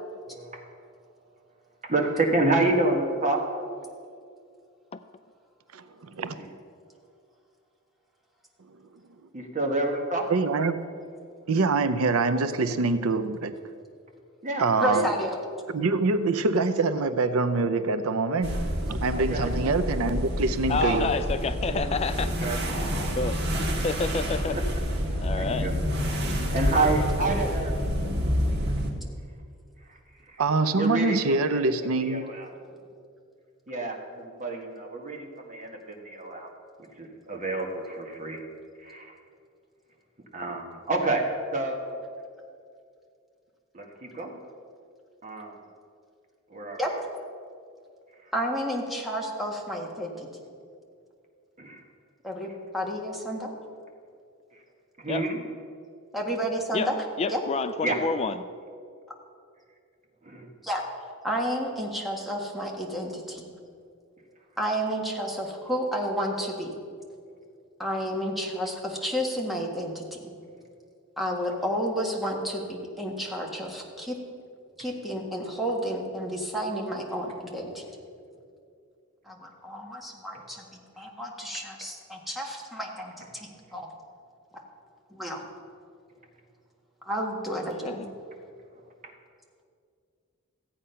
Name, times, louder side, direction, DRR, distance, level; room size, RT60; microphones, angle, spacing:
voice 1, 0.3-0.6 1.8-3.4 6.4-6.5 9.3-10.2 14.4-15.2 19.1-19.5 20.8-21.0 21.7-22.1 22.4-22.6 24.5-24.6 25.1-25.7 26.5-27.7 28.2-28.7 30.3-30.4 30.7-32.5 33.7-36.5 36.8-38.4 38.8-39.1 40.3-42.1 43.7-44.4 45.2-45.5 46.5-46.8 51.6-51.8 55.0-55.4 57.8-58.0 60.2-60.5 80.3-80.4, right 2 dB, 35° right, 2 dB, 1.6 m, -29 dB
voice 2, 5.7-6.4 10.3-10.8 11.5-13.6 14.6-15.1 15.7-18.5 18.9-21.1 30.4-32.3, right 3 dB, 85° right, 11 dB, 0.6 m, -25 dB
voice 3, 14.8-15.3 46.8-46.9 48.3-50.3 52.2-53.5 56.1-57.0 57.3-57.4 60.6-60.8 61.2-63.4 64.6-66.7 67.8-70.2 71.2-74.1 74.8-77.8 79.3-83.9 84.5-84.6 85.1-85.4 87.0-88.0, equal, ahead, -1 dB, 1.6 m, -31 dB
sound 1, 18.4-28.9, equal, 55° right, 1.7 m, -28 dB
voice 4, 20.7-22.3 23.2-23.3 23.8-24.6 25.2-25.7 55.1-55.3 56.7-56.9 57.2-58.4 87.8-88.1, left 4 dB, 30° left, 11 dB, 0.3 m, -28 dB
14.5 x 8.7 x 5.6 m, 2.3 s
head